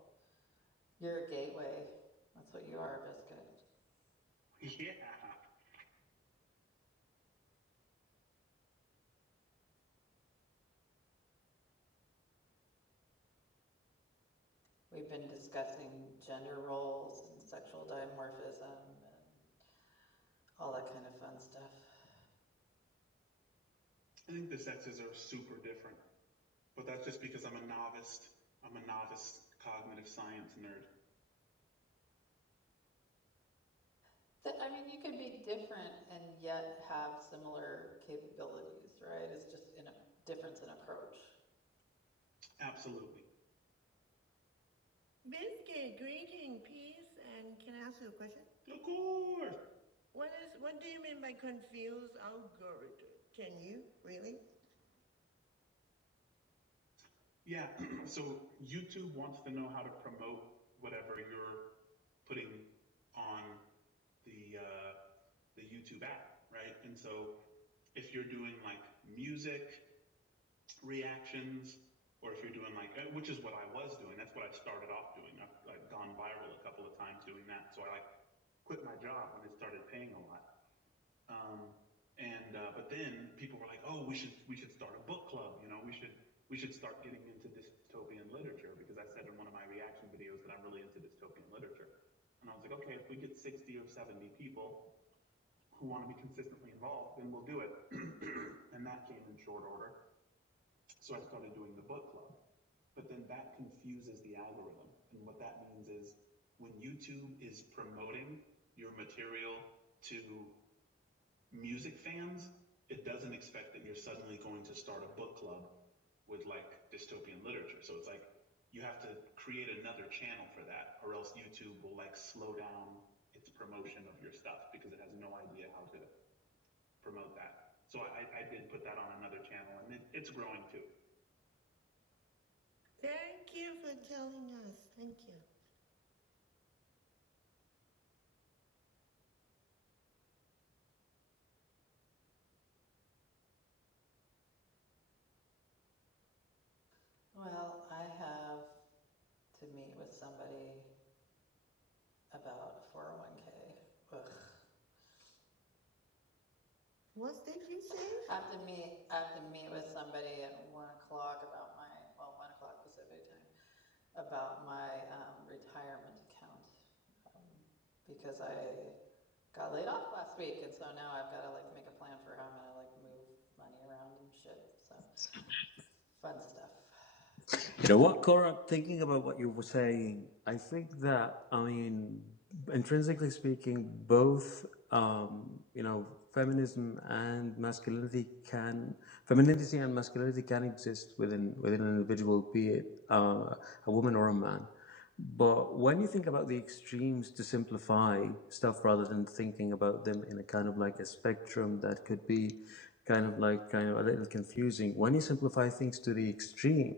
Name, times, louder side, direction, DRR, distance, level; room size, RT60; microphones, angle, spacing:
voice 1, 1.0-1.9 2.3-3.5 14.9-20.1 20.6-22.2 34.0-34.1 34.4-39.9 40.3-41.3 147.3-148.6 149.5-150.8 152.3-153.8 154.1-154.6 155.0-155.4 158.3-163.9 164.1-166.7 167.3-167.6 168.1-168.9 169.5-173.3 173.6-174.6 174.9-175.5 176.2-177.4, equal, 15° left, -4 dB, 6.5 m, -48 dB
voice 2, 4.5-5.4 5.6-5.9 24.3-26.0 26.8-28.3 28.6-30.9 42.6-43.3 48.7-49.6 57.0-57.1 57.5-60.5 60.8-61.7 62.3-62.8 63.1-63.7 64.2-65.0 65.6-67.5 67.9-69.8 70.7-71.8 72.2-78.1 78.7-80.5 81.3-81.8 82.2-86.2 86.5-91.9 92.4-94.8 95.7-99.9 101.0-102.3 103.0-106.1 106.6-108.5 108.8-109.7 110.0-110.6 111.5-112.6 112.9-115.7 116.3-118.3 118.7-123.0 123.3-126.1 127.0-127.6 127.9-130.9, right 1 dB, 50° right, 2 dB, 2.1 m, -48 dB
voice 3, 45.2-48.5 50.1-54.4 133.0-135.4 157.1-158.3, right 2 dB, 75° right, 7 dB, 1.3 m, -47 dB
voice 4, 175.2-175.7 177.5-182.2 182.5-184.6 184.9-186.1 186.3-192.8 193.1-206.9, left 3 dB, 55° left, 11 dB, 0.5 m, -32 dB
21.5 x 13.5 x 4.7 m, 0.86 s
head